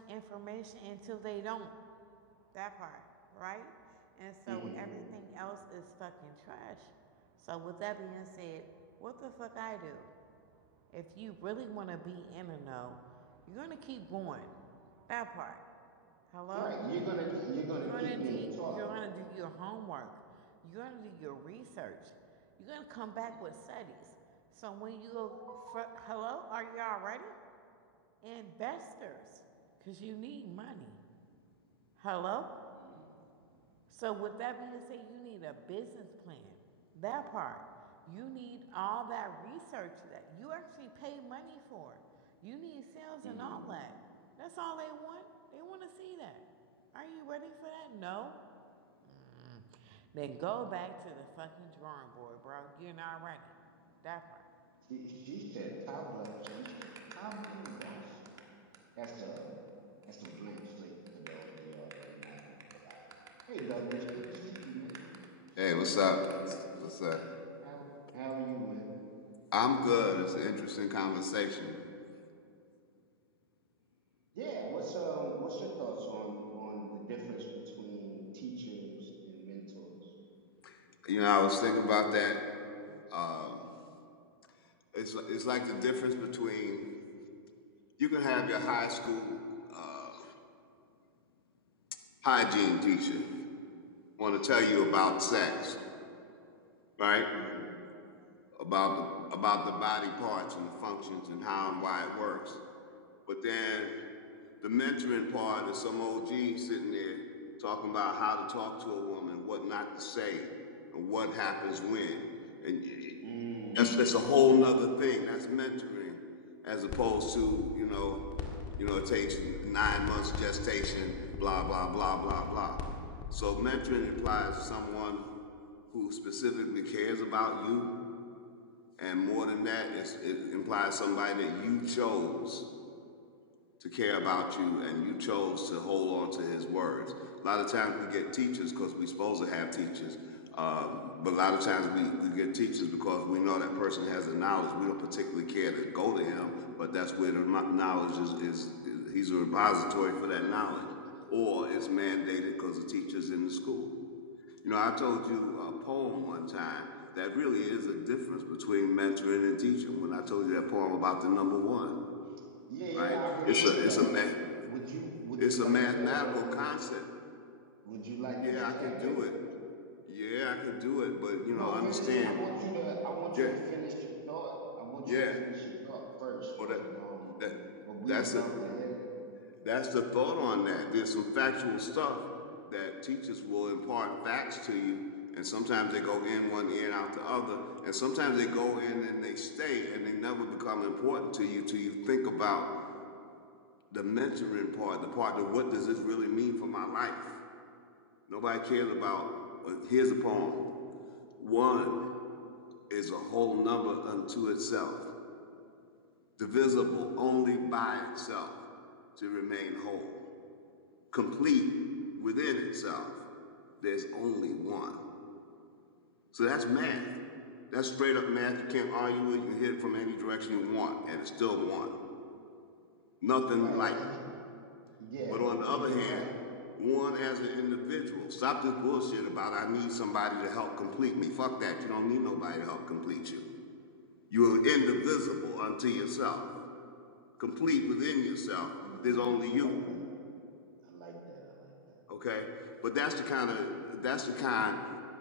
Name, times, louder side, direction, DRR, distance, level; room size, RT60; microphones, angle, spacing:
voice 1, 0.0-1.7 2.5-3.1 3.3-6.9 7.4-8.7 9.0-10.1 10.9-15.7 16.3-16.7 17.7-22.1 22.6-24.1 24.5-25.4 25.7-27.3 28.2-29.3 29.8-31.0 32.0-32.5 33.9-36.6 36.9-37.6 38.1-42.0 42.4-44.0 44.4-46.4 46.9-48.3 49.0-53.5 54.0-54.4 82.9-83.0, right 11 dB, 45° right, 12 dB, 0.7 m, -44 dB
voice 2, 4.5-4.8 16.5-18.8 23.3-23.4 25.1-25.8 32.9-33.1 43.2-43.6 54.9-58.2 59.0-59.5 60.1-63.0 63.5-65.0 65.6-66.1 67.6-67.8 68.1-68.9 74.3-80.1 97.3-97.6 113.2-114.0 162.7-164.1 164.6-166.6 167.8-169.2 171.5-177.4 177.9-179.1 223.6-224.2 225.0-226.3 238.8-239.2 239.5-240.0 240.8-242.0, right 4 dB, 70° right, 1 dB, 2.0 m, -40 dB
sound 1, 56.2-58.0 58.3-58.4 58.7-58.8 59.0-59.1 59.4-59.5 59.7-60.3 60.6-60.7 61.1-66.6 67.1-67.2, right 7 dB, 30° right, 1.4 m, -51 dB
voice 3, 65.6-66.2 66.5-67.2 69.5-71.8 80.6-80.7 81.0-82.4 83.1-83.7 84.9-86.9 88.0-89.4 89.7-90.3 92.2-93.3 94.2-95.8 97.0-97.3 98.6-102.6 103.3-103.9 104.6-107.2 107.6-110.5 110.9-112.3 112.6-113.1 113.7-116.2 116.6-118.2 118.8-122.8 123.3-125.3 125.9-127.9 129.0-132.6 133.8-137.1 137.4-140.2 140.5-146.5 146.8-150.9 151.3-153.9 154.6-156.9 157.1-162.0 163.0-163.2 163.4-164.3 165.4-167.0 168.4-169.3 170.1-172.3 173.4-173.5 175.0-175.4 176.6-176.8 177.2-177.6 178.0-178.4 179.6-182.2 182.7-185.0 185.3-192.6 193.9-197.2 198.3-199.2 199.6-200.6 201.4-202.1 202.9-204.9 206.4-208.5 209.2-210.2 211.1-211.7 212.2-213.1 213.8-214.9 216.3-217.1 217.7-221.9 223.2-223.9 225.3-226.2 226.8-233.4 234.3-236.4 237.4-238.7 239.0-239.8 242.1-242.5 242.8-244.8, left 5 dB, 80° left, 7 dB, 1.0 m, -31 dB
sound 2, 116.9-117.0 117.3-118.9 119.2-124.4, left 5 dB, 40° left, 1.8 m, -39 dB
16.0 x 13.0 x 3.4 m, 2.5 s
hypercardioid pair, 105°, 12 cm